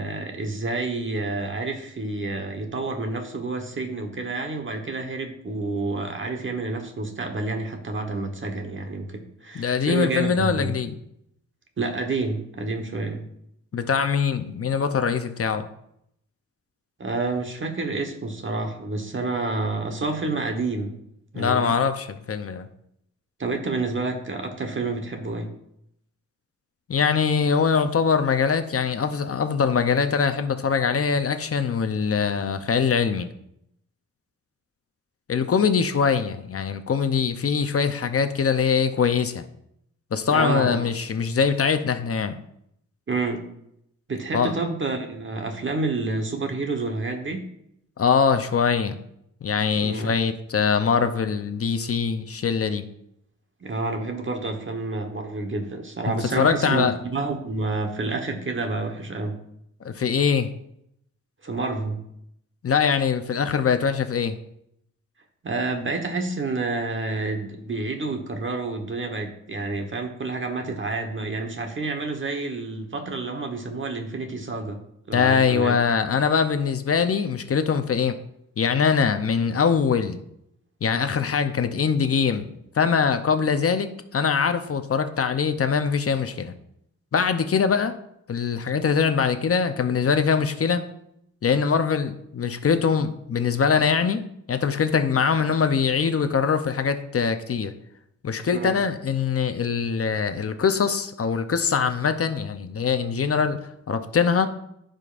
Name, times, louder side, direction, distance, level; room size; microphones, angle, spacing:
voice 1, 0.0-10.8 11.8-13.3 17.0-20.9 21.3-21.8 23.4-25.5 40.3-40.9 43.1-43.5 44.1-47.4 49.7-50.1 53.6-59.4 61.4-62.0 65.4-74.8 75.1-75.8 98.5-98.8, right 3 dB, 40° right, 1.2 m, -29 dB
voice 2, 9.5-11.0 13.7-15.7 21.4-22.7 26.9-33.3 35.3-39.4 40.1-42.3 44.3-44.5 48.0-49.0 49.4-52.8 56.1-56.9 59.8-60.5 62.6-64.4 75.1-78.2 78.6-80.2 80.8-86.5 87.1-87.9 88.3-90.8 91.4-94.2 94.5-97.7 98.2-103.6 103.9-104.5, left 6 dB, 50° left, 0.7 m, -23 dB
15.0 x 5.2 x 2.5 m
wide cardioid pair, 110°, 30 cm